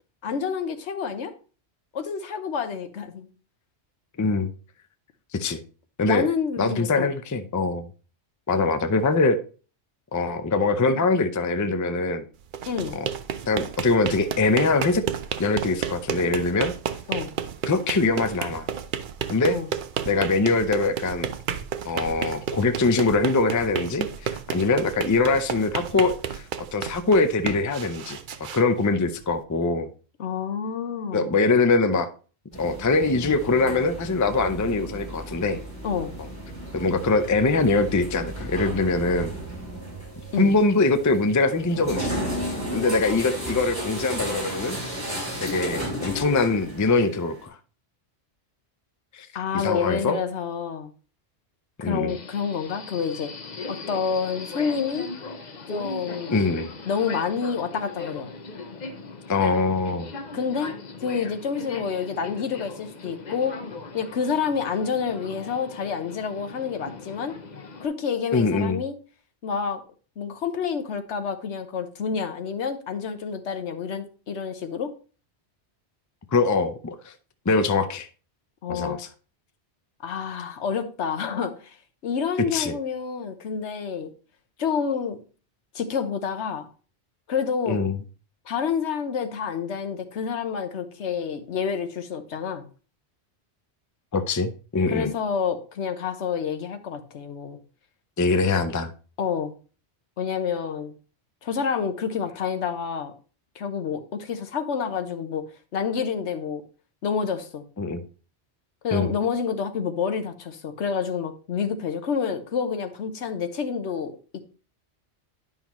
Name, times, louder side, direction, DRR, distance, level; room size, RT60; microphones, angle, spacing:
voice 1, 0.2-1.3 1.9-3.3 6.0-7.1 10.9-11.0 12.7-13.0 17.1-17.3 19.5-19.7 30.2-31.3 35.8-36.1 40.3-40.5 49.3-50.9 51.8-53.3 53.7-55.1 55.7-56.3 56.9-58.3 60.3-60.7 61.0-63.6 63.9-67.4 67.8-68.9 69.4-69.8 70.2-74.9 78.6-79.0 80.0-81.8 82.0-84.1 84.6-85.2 85.7-86.7 87.3-87.8 88.5-92.6 94.9-97.6 99.2-99.5 100.2-100.9 101.4-103.1 103.6-105.4 105.7-106.6 107.0-107.7 108.8-114.1, left 6 dB, 80° left, 9 dB, 1.1 m, -28 dB
voice 2, 4.2-4.5 5.3-5.6 6.0-6.3 6.6-7.8 8.5-9.4 10.1-12.3 12.9-13.1 13.5-15.0 15.4-16.7 17.7-18.7 19.3-19.6 20.1-21.3 21.8-26.5 26.7-28.2 28.5-29.9 31.1-32.1 32.6-35.6 36.2-36.3 36.7-39.3 40.4-42.2 42.7-44.8 45.4-47.6 49.1-49.3 49.5-50.2 51.8-52.2 56.3-56.7 59.3-60.1 68.3-68.8 76.3-77.1 77.5-78.1 78.7-79.1 82.5-82.7 87.7-88.0 94.1-95.1 98.2-98.9 107.8-108.0 108.9-109.1, left 3 dB, 25° left, 10 dB, 0.4 m, -23 dB
corriendo loseta, 12.4-29.4, right 8 dB, 55° right, 0.6 m, -32 dB
sound 1, 32.5-47.5, equal, 20° right, 3.3 m, -34 dB
Subway metro underground, 52.1-67.9, left 3 dB, 45° left, 0.8 m, -38 dB
10.5 x 5.5 x 3.0 m, 0.38 s
omnidirectional pair, 1.1 m